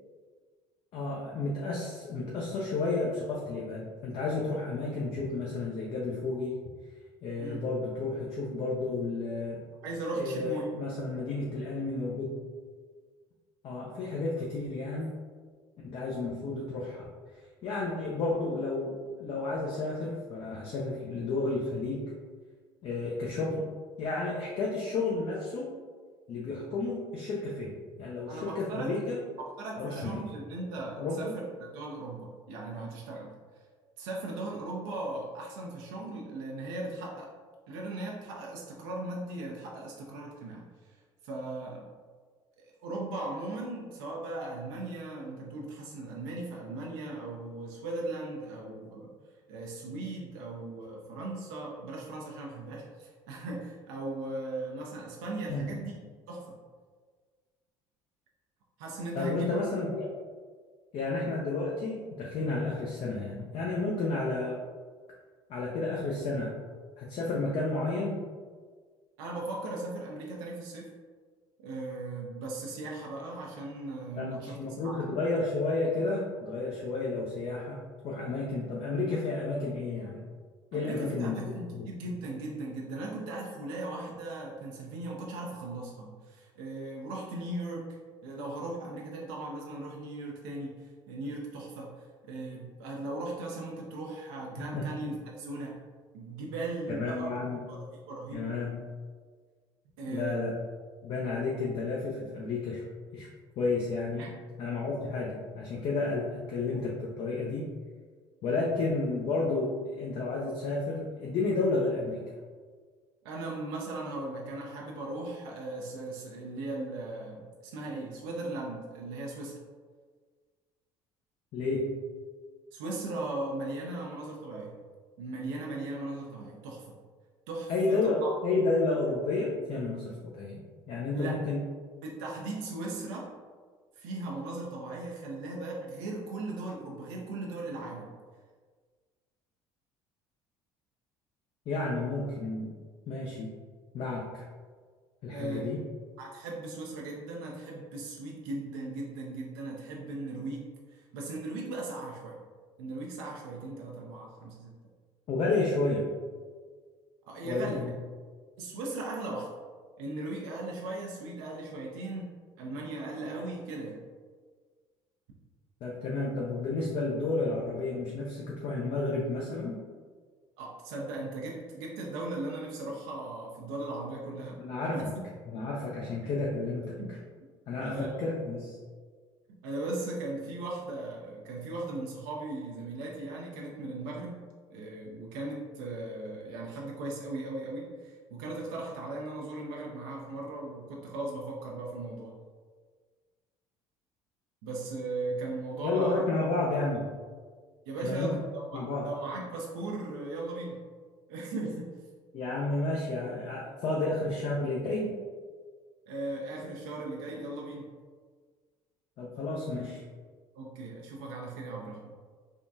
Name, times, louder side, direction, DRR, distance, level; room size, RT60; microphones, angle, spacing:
voice 1, 0.9-6.6 7.2-9.6 10.2-12.4 13.6-15.1 15.8-17.1 17.6-22.1 22.8-23.7 24.0-25.8 26.3-27.7 28.0-29.2 29.8-30.2 31.0-31.3 55.5-55.8 59.1-60.0 60.9-64.6 65.5-66.5 67.0-68.2 74.2-77.8 78.0-80.2 80.7-81.5 81.7-81.9 94.7-94.9 96.9-97.6 98.3-98.8 100.1-100.6 101.0-102.8 103.1-103.3 103.6-104.3 104.6-107.7 108.4-112.2 121.5-121.9 127.7-130.6 130.9-131.6 141.7-142.7 143.1-143.5 143.9-144.4 145.2-145.8 155.3-156.1 157.4-157.9 165.8-169.8 174.6-175.1 175.5-177.0 177.7-178.8 195.8-197.1 198.0-198.3 198.7-199.1 202.3-205.2 209.2-210.0, left 3 dB, 55° left, -3 dB, 0.5 m, -31 dB
voice 2, 9.8-10.7 28.3-28.9 29.4-33.3 34.0-37.3 37.7-40.7 41.2-41.9 42.6-49.1 49.5-55.9 56.3-56.6 58.8-59.6 69.2-70.9 71.6-74.6 74.8-75.2 80.7-87.9 88.2-95.8 96.1-98.5 100.0-100.5 104.2-104.3 108.5-108.6 113.2-119.5 122.7-124.7 125.2-126.9 127.5-128.4 131.1-131.4 132.0-133.3 134.0-138.1 145.3-145.6 146.2-152.4 152.8-154.7 157.3-157.9 158.6-159.5 160.0-162.3 162.6-164.0 170.6-175.1 177.0-177.1 177.8-178.2 179.6-184.4 184.7-192.3 194.6-196.2 197.9-200.8 201.3-201.9 206.1-207.9 210.6-212.1, right 2 dB, 80° right, -1 dB, 0.4 m, -38 dB
3.4 x 2.2 x 2.6 m, 1.5 s
supercardioid pair, 75°, 11 cm